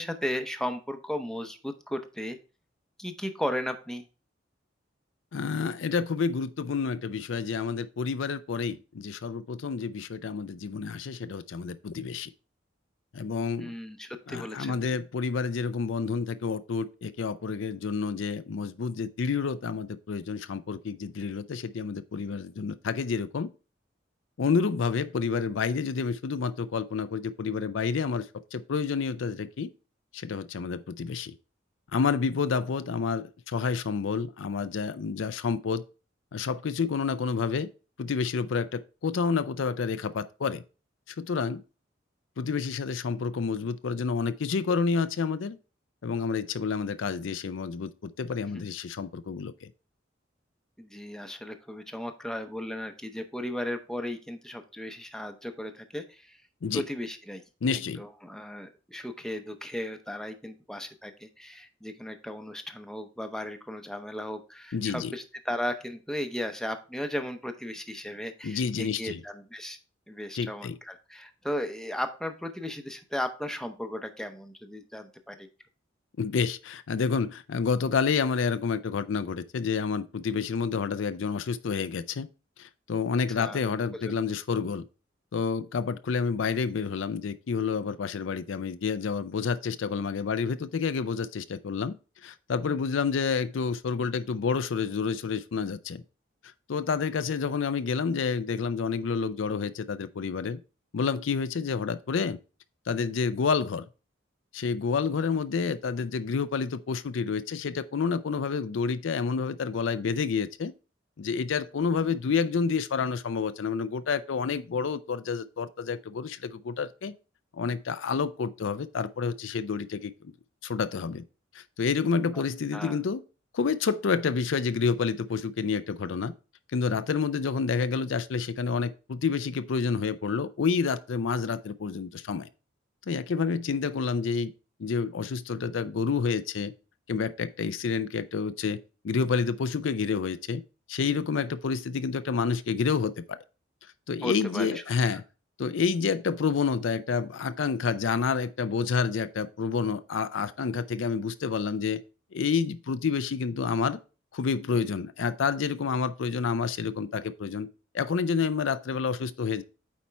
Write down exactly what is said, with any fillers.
সাথে সম্পর্ক মজবুত করতে কি, কি করেন আপনি? আ এটা খুবই গুরুত্বপূর্ণ একটা বিষয় যে আমাদের পরিবারের পরেই যে সর্বপ্রথম যে বিষয়টা আমাদের জীবনে আসে সেটা হচ্ছে আমাদের প্রতিবেশী। এবং হুম, সত্যি আ বলেছেন। আমাদের পরিবারে যেরকম বন্ধন থাকে অটুট, একে অপরের জন্য যে মজবুত যে দৃঢ়তা আমাদের প্রয়োজন, সাম্পর্কিক যে দৃঢ়তা সেটি আমাদের পরিবারের জন্য থাকে যেরকম, অনুরূপভাবে পরিবারের বাইরে যদি আমি শুধুমাত্র কল্পনা করি যে পরিবারের বাইরে আমার সবচেয়ে প্রয়োজনীয়তাটা কি? সেটা হচ্ছে আমাদের প্রতিবেশী। আমার বিপদ-আপদ, আমার সহায় সম্বল, আমার যা, যা সম্পদ আ সবকিছুই কোনো না কোনোভাবে প্রতিবেশীর উপরে একটা কোথাও না কোথাও একটা রেখাপাত করে। সুতরাং প্রতিবেশীর সাথে সম্পর্ক মজবুত করার জন্য অনেক কিছুই করণীয় আছে আমাদের এবং আমরা ইচ্ছে করলে আমাদের কাজ দিয়ে সে মজবুত করতে পারি হুম, আমাদের সেই সম্পর্কগুলোকে। জি, আসলে খুবই চমৎকারভাবে বললেন আরকি যে পরিবারের পরেই কিন্তু সবচেয়ে বেশি সাহায্য করে থাকে জি, প্রতিবেশীরাই। নিশ্চয়ই। একদম আ সুখে দুঃখে তারাই কিন্তু পাশে থাকে। যেকোনো একটা অনুষ্ঠান হোক বা বাড়ির কোনো ঝামেলা হোক, জি, জি। সবকিছুতে তারা কিন্তু এগিয়ে আসে। আপনিও যেমন প্রতিবেশী হিসেবে জি, জি, এগিয়ে নিশ্চয়ই। যান। বেশ, বেশ ঠিক তাই। চমৎকার। তো এ আপনার প্রতিবেশীদের সাথে আপনার সম্পর্কটা কেমন? যদি জানতে পারি একটু? বেশ। আ দেখুন আ গতকালেই আমার এরকম একটা ঘটনা ঘটেছে যে, আমার প্রতিবেশীর মধ্যে হঠাৎ একজন অসুস্থ হয়ে গেছে। তো অনেক আচ্ছা, রাতে হঠাৎ দেখলাম দুঃখজনক। যে শোরগোল। তো কাপাট খুলে আমি বাইরে বের হলাম যে কি হলো আবার পাশের বাড়িতে। আমি গিয়ে যাওয়ার বোঝার চেষ্টা করলাম আগে। বাড়ির ভেতর থেকে আগে বোঝার চেষ্টা করলাম। তারপরে বুঝলাম যে একটু শোরগোলটা একটু বড় সড়ে জোরে সোরে শোনা যাচ্ছে। তো তাদের কাছে যখন আমি গেলাম যে দেখলাম যে অনেকগুলো লোক জড়ো হয়েছে তাদের পরিবারের। বললাম, "কি হয়েছে?" যে হঠাৎ করে তাদের যে গোয়াল ঘর সেই গোয়াল ঘরের মধ্যে তাদের যে গৃহপালিত পশুটি রয়েছে সেটা কোনো না কোনোভাবে দড়িটা এমনভাবে তার গলায় বেঁধে গিয়েছে যে এটার কোনোভাবে দুই এক জন দিয়ে সরানো সম্ভব হচ্ছে না। মানে গোটা একটা অনেক বড় তরজা তরতাজা একটা গরু সেটাকে গোটাকে অনেকটা আলোক করতে হবে। তারপরে হচ্ছে সেই দড়িটাকে ছোটাতে হবে। তো এইরকম একটা আচ্ছা, পরিস্থিতিতে কিন্তু খুবই ছোট্ট একটা বিষয় যে গৃহপালিত পশুকে নিয়ে একটা ঘটনা। কিন্তু রাতের মধ্যে যখন দেখা গেল যে আসলে সেখানে অনেক প্রতিবেশীকে প্রয়োজন হয়ে পড়ল ওই রাত্রে মাঝরাতের পর্যন্ত সময়। তো একইভাবে চিন্তা করলাম যে এই যে অসুস্থতা তা গরু হয়েছে কিংবা একটা, একটা অ্যাক্সিডেন্ট কি একটা হচ্ছে গৃহপালিত পশুকে ঘিরে হয়েছে, সেইরকম একটা পরিস্থিতি কিন্তু একটা মানুষকে ঘিরেও হতে পারে। তো এই হতে যে পারে সত্যি হ্যাঁ, কথা। তো এই যে একটা প্রবণতা, একটা আকাঙ্খা জানার একটা বোঝার যে একটা প্রবণ আ আকাঙ্খা থেকে আমি বুঝতে পারলাম যে এই প্রতিবেশী কিন্তু আমার খুবই প্রয়োজন। অ্যা তার যেরকম আমার প্রয়োজন, আমার সেরকম তাকে প্রয়োজন। এখনই যদি আমি রাত্রেবেলা অসুস্থ হয়ে যাই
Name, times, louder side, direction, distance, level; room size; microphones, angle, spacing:
voice 1, 0.0-2.4 3.0-4.0 13.6-14.8 50.8-56.4 56.7-57.4 57.7-69.8 70.1-75.5 83.4-83.6 83.9-84.2 122.3-122.4 122.7-123.0 144.2-144.8, left 1 dB, 5° left, 0.7 m, -35 dB
voice 2, 5.3-12.3 13.1-13.7 14.3-23.5 24.4-29.7 30.1-31.3 31.9-35.8 36.3-37.7 38.0-40.6 41.2-41.6 42.4-45.6 46.0-49.7 56.6-56.8 57.6-58.0 64.7-65.1 68.4-69.2 70.3-70.8 76.2-82.3 82.6-84.8 85.3-91.9 92.2-96.0 96.7-100.6 100.9-102.4 102.9-103.9 104.5-110.7 111.2-117.1 117.5-120.3 120.6-121.2 121.5-123.2 123.5-126.3 126.7-132.5 133.1-134.5 134.8-136.7 137.1-138.8 139.0-140.6 140.9-143.4 144.1-145.2 145.6-152.0 152.3-154.0 154.3-157.7 157.9-159.6, left 5 dB, 80° left, 0.5 m, -29 dB
8.6 x 4.3 x 3.3 m
head